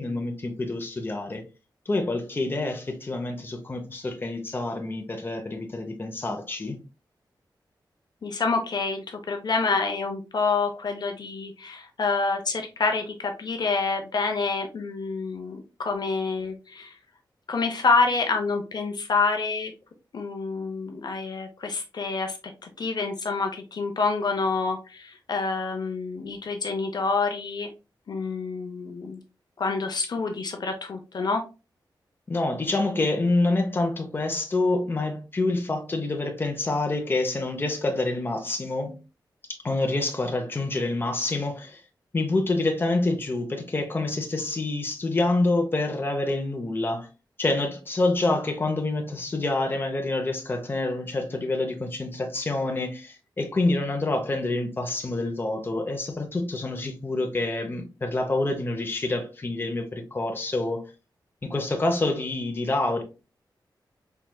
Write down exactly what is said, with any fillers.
nel momento in cui devo studiare. Tu hai qualche idea effettivamente su come posso organizzarmi per per evitare di pensarci? Diciamo che il tuo problema è un po' quello di, uhm, cercare di capire bene, mhmm, come come fare a non pensare, mhmm, a, ehm, queste aspettative insomma che ti impongono, uhm, i tuoi genitori, mhmm, quando studi soprattutto, no? No, diciamo che non è tanto questo, ma è più il fatto di dover pensare che se non riesco a dare il massimo, o non riesco a raggiungere il massimo, mi butto direttamente giù, perché è come se stessi studiando per avere il nulla. Cioè, no so già che quando mi metto a studiare magari non riesco a tenere un certo livello di concentrazione e quindi non andrò a prendere il massimo del voto e soprattutto sono sicuro che, mhmm, per la paura di non riuscire a finire il mio percorso, in questo caso di di laurea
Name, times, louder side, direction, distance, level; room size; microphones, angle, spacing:
voice 1, 0.0-1.5 1.9-6.8 32.3-39.0 39.6-41.8 42.1-47.1 47.4-60.9 61.4-63.0, left 2 dB, 25° left, 0.7 m, -27 dB
voice 2, 8.2-17.0 17.5-19.7 20.1-22.4 22.6-27.7 28.1-29.2 29.6-31.4, left 4 dB, 60° left, 0.6 m, -27 dB
4.6 x 3.2 x 2.2 m
wide cardioid pair, 130°, 8 cm